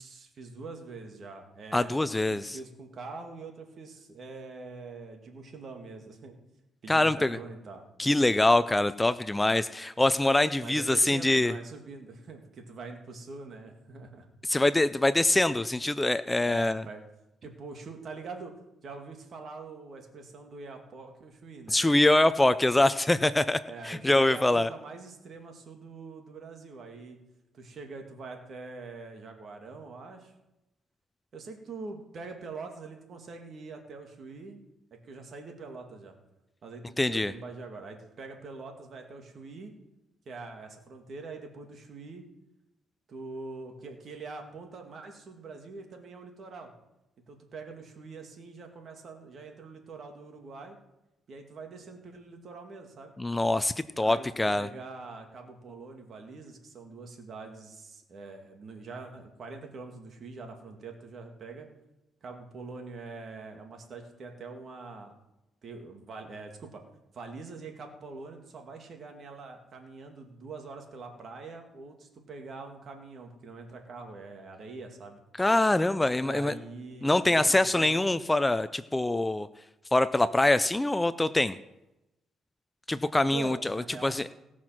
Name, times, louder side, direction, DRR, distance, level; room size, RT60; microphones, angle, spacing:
voice 1, 0.0-6.4 6.8-7.8 10.6-14.3 16.4-17.0 17.4-18.5 18.8-21.8 23.7-27.2 27.5-30.3 31.3-34.6 34.9-36.1 36.6-39.7 40.3-42.3 43.1-46.7 47.3-50.8 51.3-53.1 54.0-61.7 62.2-65.1 65.6-66.8 67.1-75.2 76.1-78.2 83.3-84.3, right 3 dB, 55° right, 3 dB, 2.4 m, -44 dB
voice 2, 1.7-2.6 6.9-7.4 8.0-11.5 14.4-16.8 21.7-24.7 37.0-37.3 53.2-54.7 75.4-76.5 77.0-79.5 79.9-81.6 82.9-84.3, left 2 dB, 15° left, 14 dB, 0.4 m, -24 dB
17.5 x 6.2 x 6.0 m, 0.94 s
cardioid pair, 90°, 0 cm